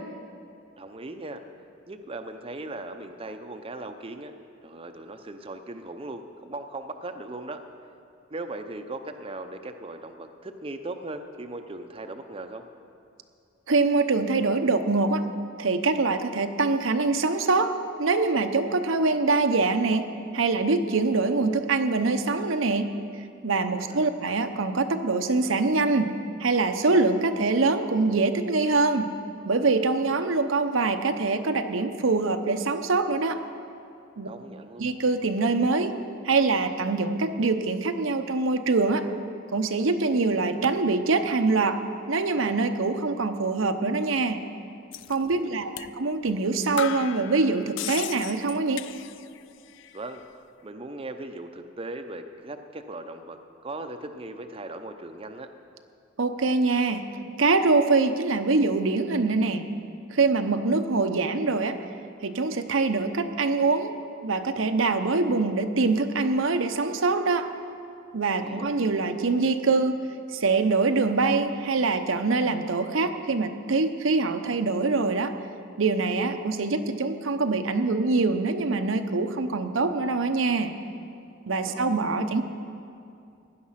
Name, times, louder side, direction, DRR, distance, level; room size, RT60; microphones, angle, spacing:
voice 1, 0.8-1.4 1.9-4.3 4.6-7.6 8.3-12.6 23.7-24.1 34.2-34.9 45.2-45.8 49.9-50.2 50.6-55.5 68.4-68.7 81.5-82.0, right 2 dB, 30° right, 6 dB, 0.7 m, -38 dB
voice 2, 13.7-15.3 15.6-17.7 18.0-20.1 20.3-22.9 23.4-26.1 26.4-29.1 29.4-33.4 34.2-34.3 34.8-35.9 36.2-39.0 39.5-41.8 42.1-44.4 45.1-48.8 56.2-57.0 57.4-59.6 60.1-61.8 62.2-63.9 64.2-67.5 68.1-69.9 70.3-75.3 75.8-80.7 81.5-82.4, right 3 dB, 75° right, 7 dB, 0.8 m, -24 dB
sound 1, 44.9-45.2 45.8-45.9 46.3-46.4 46.8-49.4 49.7-50.3, left 11 dB, 65° left, 0.3 m, -36 dB
16.0 x 10.5 x 5.8 m, 2.5 s
head